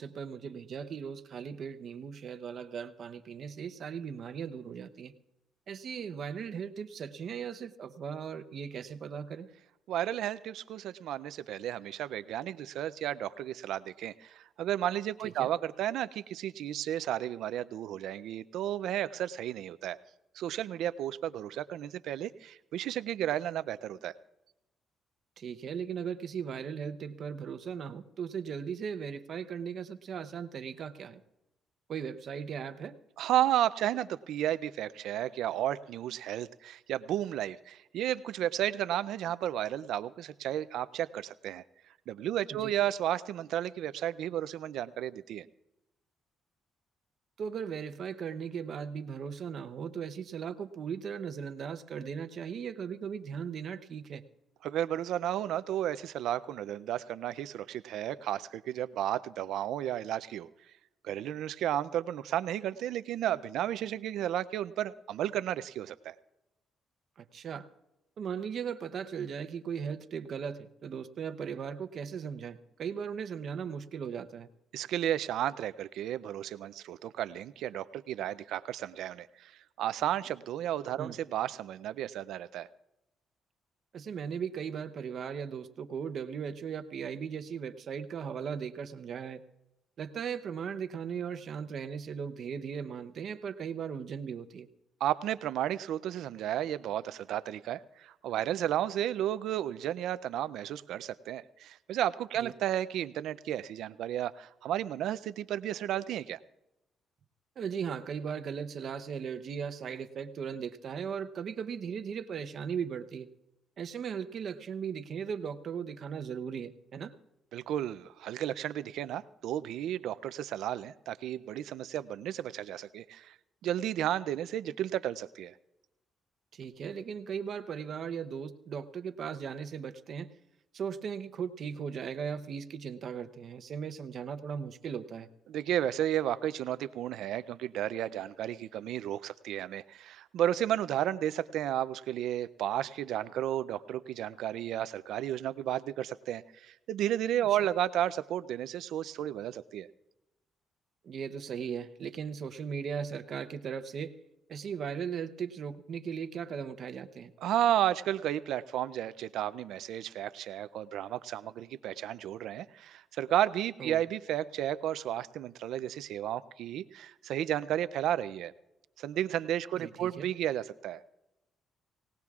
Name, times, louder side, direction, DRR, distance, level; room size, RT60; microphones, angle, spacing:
voice 1, 0.0-5.1 5.7-9.5 15.2-15.5 25.4-31.2 31.9-33.0 42.5-42.7 47.4-54.2 67.2-67.7 68.2-74.5 81.0-81.2 83.9-89.4 90.0-94.7 102.4-102.5 107.6-113.3 113.8-117.1 126.5-130.3 130.7-135.3 151.0-154.2 154.5-157.3 163.8-164.0 169.8-170.3, right 7 dB, 60° right, 9 dB, 0.8 m, -38 dB
voice 2, 9.9-20.0 20.3-24.1 33.2-41.6 42.1-45.5 54.6-60.5 61.0-66.2 74.7-79.5 79.8-82.7 95.0-106.4 117.5-123.3 123.6-125.5 135.5-149.9 157.4-168.5 169.0-171.0, right 11 dB, 80° right, 15 dB, 0.4 m, -33 dB
25.0 x 18.0 x 2.4 m, 0.93 s
cardioid pair, 90°, 0 cm